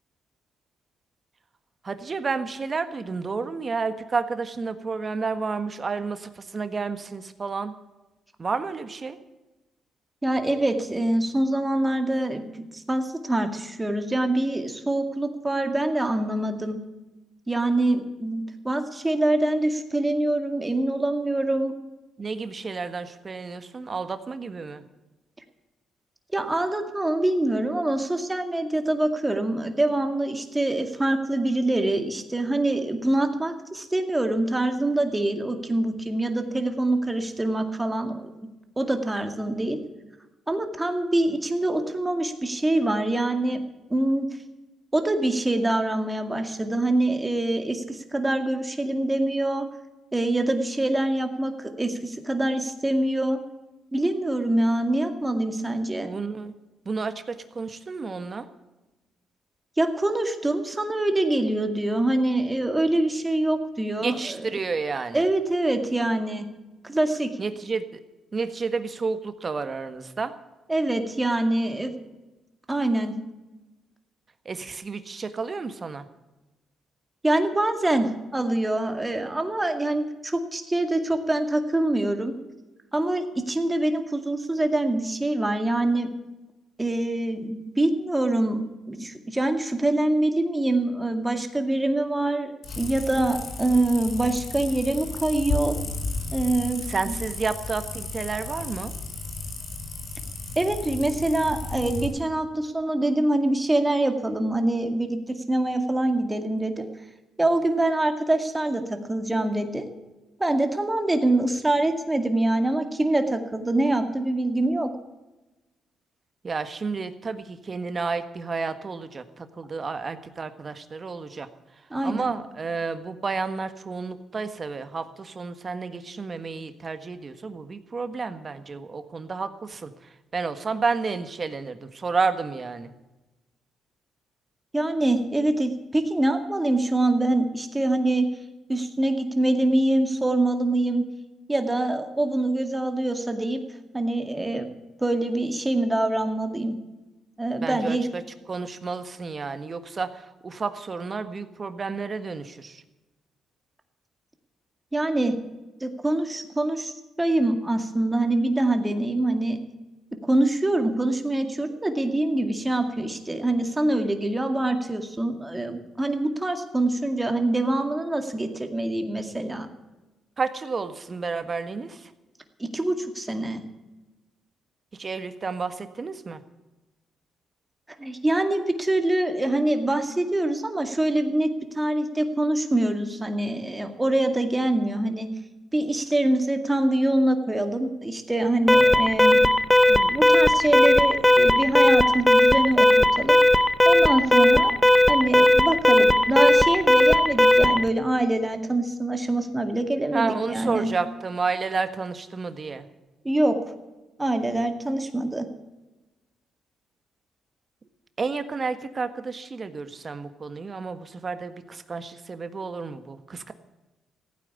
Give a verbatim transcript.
Hatice, ben bir şeyler duydum, doğru mu ya? Erkek arkadaşında problemler varmış, ayrılma safhasına gelmişsiniz falan. Var mı öyle bir şey? Ya evet, e, son zamanlarda fazla tartışıyoruz. Ya bir soğukluk var, ben de anlamadım. Yani bazı şeylerden de şüpheleniyorum, emin olamıyorum. Ne gibi şeylerden şüpheleniyorsun? Aldatma gibi mi? Ya aldatma mı bilmiyorum ama sosyal medyada bakıyorum. Devamlı işte farklı birileri, işte hani bunaltmak da istemiyorum, tarzım da değil, o kim bu kim, ya da telefonu karıştırmak falan, o da tarzım değil. Ama tam bir içimde oturmamış bir şey var. Yani hmm, o da bir şey davranmaya başladı. Hani e, eskisi kadar görüşelim demiyor, e, ya da bir şeyler yapmak eskisi kadar istemiyor. Bilemiyorum ya, ne yapmalıyım sence? Bunu, bunu açık açık konuştun mu onunla? Ya konuştum, sana öyle geliyor diyor. Hani e, öyle bir şey yok diyor. Geçiştiriyor yani. Evet evet, yani klasik. Neticede, neticede bir soğukluk da var aranızda. Evet yani e, aynen. Eskisi gibi çiçek alıyor mu sana? Yani bazen alıyor, e, ama yani çok çiçeğe de çok ben takılmıyorum. Ama içimde beni huzursuz eden bir şey var. Yani e, bilmiyorum. Şu- Yani şüphelenmeli miyim? E, Başka biri mi var, ya da e, başka yere mi kayıyor? E, Sensiz yaptığı aktiviteler var mı? Evet, mesela e, geçen hafta sonu dedim hani bir şeyler yapalım, hani birlikte sinemaya falan gidelim dedim. Ya o gün ben arkadaşlarla takılacağım dedi. Ben de tamam dedim, ısrar etmedim yani, ama kimle takıldı, ne yaptı, bir bilgim yok. Ya şimdi tabii ki kendine ait bir hayatı olacak. Takıldığı a- erkek arkadaşları olacak. Aynen. Ama e, bu bayanlar çoğunluktaysa ve hafta sonu seninle geçirmemeyi tercih ediyorsa bu bir problem bence. O konuda haklısın. Ben olsam ben de endişelenirdim. Sorardım yani. Yani evet, e, peki ne yapmalıyım şu an ben, işte hani üstüne gitmeli miyim, sormalı mıyım, ya da o bunu göze alıyorsa deyip hani e, böyle bir şey mi davranmalıyım? E, ben Bence açık de açık konuşmalısın yani. Yoksa ufak sorunlar büyük problemlere dönüşür. Yani e, konuş konuşayım aslında, hani bir daha deneyim, hani konuşuyorum, konuşmaya açıyorum da dediğim gibi şey yapıyor, işte hani sana öyle geliyor, abartıyorsun. E, hani bu tarz konuşunca hani devamını nasıl getirmeliyim mesela? Kaç yıl oldu sizin beraberliğiniz? İki buçuk sene. Hiç evlilikten bahsettiniz mi? Yani bir türlü e, hani bahsediyoruz ama şöyle bir net bir tarihte konuşmuyoruz, hani e, oraya da gelmiyor, hani bir işlerimizi tam bir yoluna koyalım, işte hani e, bu tarz şeyleri e, bir hayatımızı düzene oturtalım, ondan sonra hani bakalım, daha şeye bile gelmedik yani, böyle aileler tanışsın aşamasına bile Ha, gelemedik onu yani. soracaktım. Aileler tanıştı mı diye. Yok, aileler tanışmadı. En yakın erkek arkadaşıyla görüşsen bu konuyu, ama bu sefer de bir kıskançlık sebebi olur mu bu? Kıskan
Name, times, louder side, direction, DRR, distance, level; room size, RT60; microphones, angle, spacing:
voice 1, 1.8-7.7 8.4-9.2 22.2-24.8 56.0-56.5 56.8-58.5 64.0-65.2 67.4-68.0 68.3-70.3 74.4-76.1 96.9-98.9 116.4-121.5 122.0-132.9 147.6-152.8 170.4-172.1 174.9-176.4 200.1-202.9 208.2-213.5, right 4 dB, 35° right, 10 dB, 1.4 m, -31 dB
voice 2, 10.2-12.4 12.7-16.8 17.5-21.7 26.3-38.3 38.8-39.8 40.5-43.6 43.9-44.3 44.9-49.7 50.1-53.4 53.9-56.1 59.8-64.4 65.1-66.5 66.8-67.3 70.7-71.9 72.7-73.2 77.2-82.3 82.9-86.1 86.8-95.7 96.3-97.1 100.6-106.9 107.4-109.9 110.4-114.9 121.9-122.3 134.7-138.3 138.7-141.0 141.5-143.6 143.9-144.7 145.0-146.7 147.4-148.0 154.9-155.3 155.8-159.6 160.3-169.7 172.6-173.6 178.0-185.3 185.7-189.4 189.9-193.4 193.8-194.7 195.1-200.9 203.2-203.6 204.2-205.5, right 1 dB, 15° right, 6 dB, 2.1 m, -25 dB
sound 1, 92.6-102.1, left 3 dB, 65° left, 5.9 m, -34 dB
Alarm, 188.7-197.9, left 1 dB, 5° left, 0.7 m, -17 dB
15.5 x 9.3 x 8.2 m, 1.1 s
cardioid pair, 90°, 0 cm